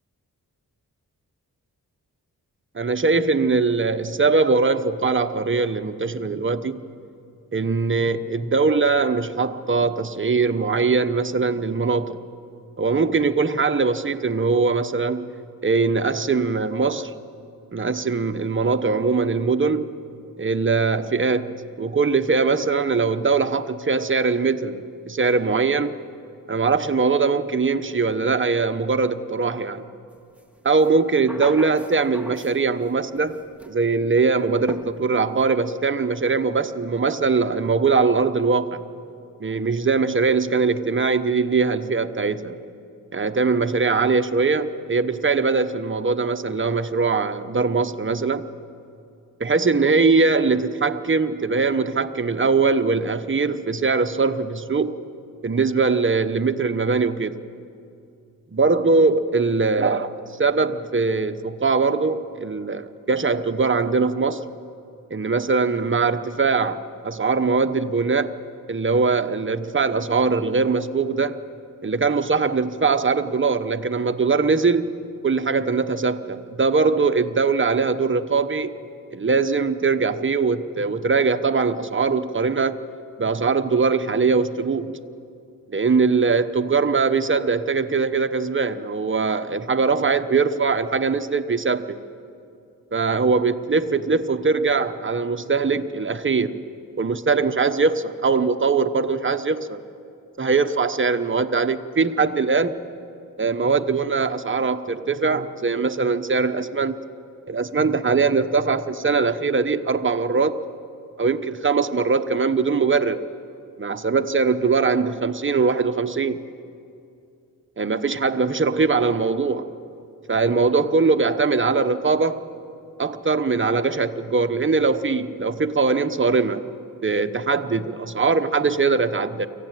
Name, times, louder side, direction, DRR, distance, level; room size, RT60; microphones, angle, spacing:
voice 1, 2.7-6.8 7.5-12.2 12.8-15.3 15.6-17.1 17.7-19.9 20.4-25.9 26.5-29.8 30.6-33.4 33.7-38.8 39.4-42.6 43.1-48.5 49.4-54.9 55.4-57.4 58.5-64.5 65.1-68.4 68.7-71.4 71.8-78.7 79.1-82.8 83.2-85.0 85.7-92.0 92.9-96.6 97.0-99.8 100.4-102.7 103.4-107.0 107.5-110.6 111.2-113.2 113.8-116.4 117.8-119.7 120.3-122.4 123.0-126.6 127.0-129.5, right 4 dB, 35° right, 9 dB, 1.1 m, -21 dB
sound 1, 30.4-30.5 30.8-32.9 33.2-33.8 34.7-35.4, equal, 5° right, 1.8 m, -38 dB
24.5 x 16.0 x 9.2 m, 2.5 s
cardioid pair, 65°, 36 cm